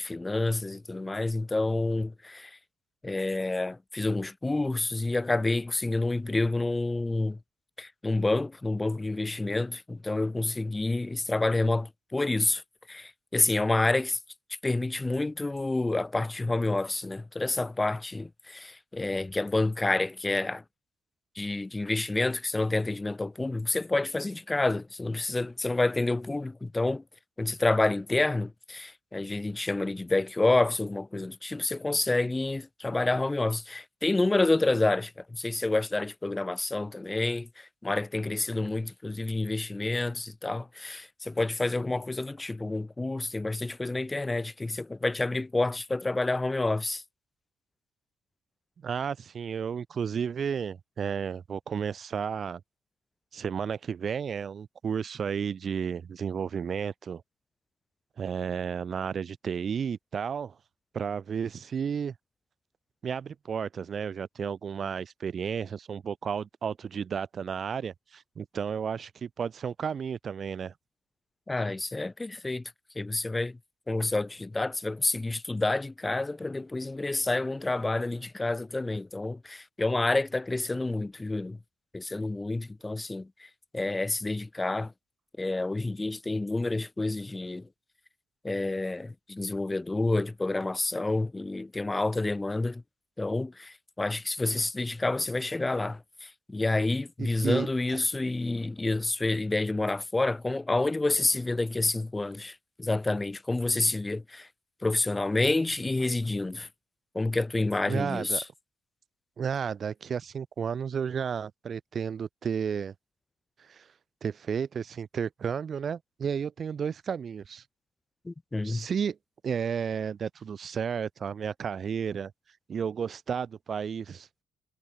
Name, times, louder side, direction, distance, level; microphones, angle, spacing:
voice 1, 0.0-2.6 3.0-7.4 7.8-12.6 12.9-14.2 14.6-20.6 21.3-27.0 27.4-47.0 71.5-72.6 72.9-73.6 73.9-81.6 81.9-84.9 85.4-87.7 88.4-92.8 93.2-104.5 104.8-106.7 107.1-108.4 118.2-118.9, left 2 dB, 10° left, 4.4 m, -29 dB
voice 2, 48.8-52.6 53.3-57.2 58.2-60.6 60.9-62.1 63.0-70.7 97.2-97.7 107.8-108.4 109.4-112.9 113.7-113.9 114.2-117.6 118.6-119.2 119.4-122.3 122.7-124.3, right 7 dB, 35° right, 2.2 m, -32 dB
cardioid pair, 155°, 0 cm